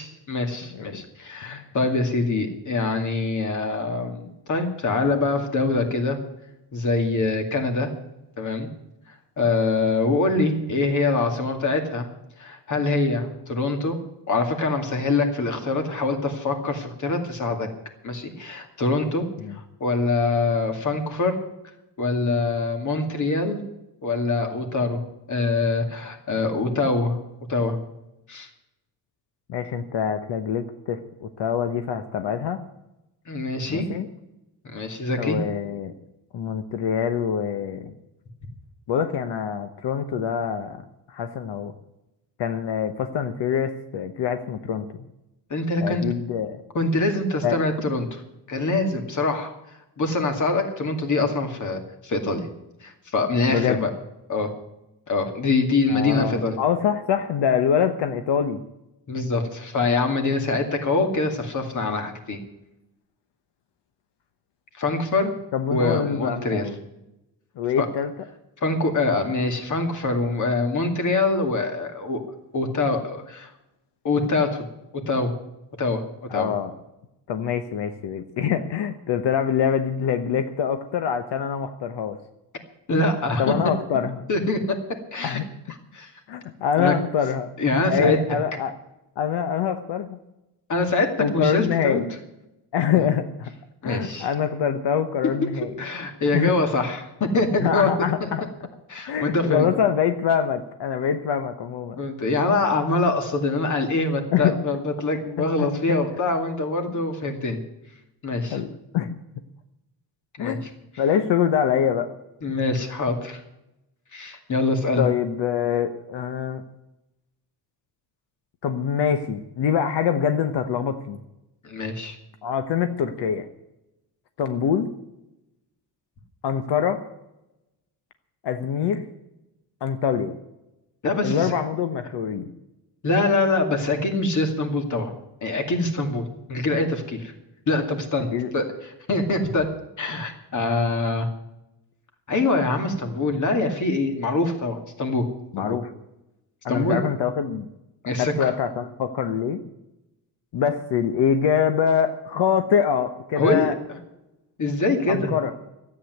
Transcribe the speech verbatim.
ماشي ماشي. طيب يا سيدي، يعني آه، طيب تعالى بقى في دولة كده زي كندا. تمام. أه وقول لي ايه هي العاصمة بتاعتها. هل هي تورونتو؟ وعلى فكرة انا مسهل لك في الاختيارات، حاولت افكر في اختيارات تساعدك. ماشي. تورونتو مم. ولا فانكوفر ولا مونتريال ولا اوتارو أه أه اوتاوا اوتاوا. ماشي، انت اتلجلجت في اوتاوا دي فهستبعدها. ماشي. ماشي. ماشي ذكي. و ومونتريال و بقولك يعني انا تورونتو ده حاسس ان هو كان فاست اند فيوريوس في واحد اسمه تورونتو، انت اللي كنت فاكيد. كنت لازم ف- تستبعد تورونتو. كان لازم بصراحة. بص انا هساعدك، تورونتو دي اصلا في في ايطاليا. فمن الاخر بجد. بقى. اه. اه دي دي المدينة في اه ايطاليا. اه صح صح، ده الولد كان ايطالي. بالظبط. فيا عم دي ساعدتك اهو، كده صفصفنا على حاجتين: فانكفر طب ونقول بقى من ومونتريال. الاول، ف... وايه التالتة؟ فانكو آه ماشي، فانكوفر ومونتريال و و- اوتاو اوتاتو اوتاو اوتاوا اوتاوا. اه طب ماشي ماشي ماشي. انت بتلعب اللعبة دي اتلجلجت اكتر علشان انا مختارهاش. لا. طب انا هختارها. انا انا هختارها. يعني انا اي ساعدتك. انا انا انا هختارها. انا ساعدتك وقرار وشلت نهائي. تورنتو. مم. ماشي. انا اخترتها وقرار نهائي. هي جوه صح. جوه. وانت فهمت. خلاص انا بقيت فاهمك، انا بقيت فاهمك عموما. فهمت. يعني انا عمال اقصد ان انا قال ايه بت... ب- بتلك بغلط فيها وبتاع، وانت برضه فهمتني. ماشي. ماشي. بلاش الشغل ده عليا بقى. ماشي حاضر. يلا اسألني. طيب آه، آه، طب ماشي، دي بقى حاجة بجد انت هتلخبط فيها. ماشي. عاصمة تركيا: اسطنبول، أنقرة، أزمير، أنطاليا. لا بس. الأربع مدن مشهورين. لا لا لا، بس اكيد مش زي اسطنبول طبعا. يعني اكيد اسطنبول من غير اي تفكير. لا طب استنى أكيد. استنى. استنى. آه... ايوه يا عم اسطنبول. لا يا في ايه، معروفه طبعا اسطنبول اسطنبول. معروف. أنا مش عارف اسطنبول. أنت واخد أخدت السكه. وقت عشان تفكر ليه، بس الإجابة خاطئة هو كده. إيه؟ ازاي كده؟ أنقرة.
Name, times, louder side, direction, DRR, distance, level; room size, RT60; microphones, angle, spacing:
voice 1, 0.0-6.2 6.7-7.9 8.4-8.7 9.4-12.1 12.4-14.0 14.3-17.7 18.0-19.2 19.5-21.4 22.0-23.6 24.0-25.0 25.3-27.2 27.5-27.8 28.3-28.5 33.3-33.9 34.7-35.4 45.5-46.1 46.7-48.2 48.5-49.5 50.0-52.5 52.8-53.9 54.3-54.5 55.1-56.6 59.1-62.4 64.7-65.3 65.7-66.7 67.8-67.9 68.6-72.2 72.5-73.5 74.0-74.6 74.9-75.3 75.8-76.0 76.3-76.5 82.9-83.5 84.3-84.8 85.1-85.4 85.9-86.1 86.8-86.9 87.6-88.2 90.7-92.0 92.9-93.1 93.8-94.3 95.8-97.9 98.9-99.7 102.0-107.6 108.2-108.6 110.4-110.6 112.4-113.4 114.1-115.1 121.6-122.2 131.0-131.5 133.0-135.1 135.4-137.3 137.7-139.7 140.0-141.3 142.3-145.3 145.6-145.8 146.7-147.0 148.0-148.5 153.4-153.7 154.6-155.3, left 3 dB, 45° left, 6 dB, 2.4 m, -24 dB
voice 2, 29.5-32.6 33.7-34.1 35.2-36.0 36.3-37.9 38.9-40.8 41.1-41.7 42.4-45.0 45.8-46.6 47.4-47.6 53.5-53.9 55.9-58.6 65.5-66.7 67.6-68.1 76.3-76.7 77.3-82.2 83.4-84.3 85.2-85.5 86.3-87.5 87.9-88.7 89.2-90.2 91.2-92.1 92.7-93.5 93.8-95.7 96.3-96.5 97.6-98.4 99.0-102.0 104.3-104.6 105.4-106.0 108.5-109.1 110.4-110.6 111.0-112.1 115.0-116.6 118.6-121.2 122.4-123.5 124.4-124.9 126.4-127.0 128.4-129.1 129.8-130.4 131.2-132.5 138.3-138.5 145.5-145.9 146.6-147.7 148.2-149.6 150.5-153.7 155.1-155.5, left 8 dB, 80° left, 9 dB, 1.1 m, -24 dB
13.0 x 8.7 x 9.3 m, 0.91 s
cardioid pair, 155°, 42 cm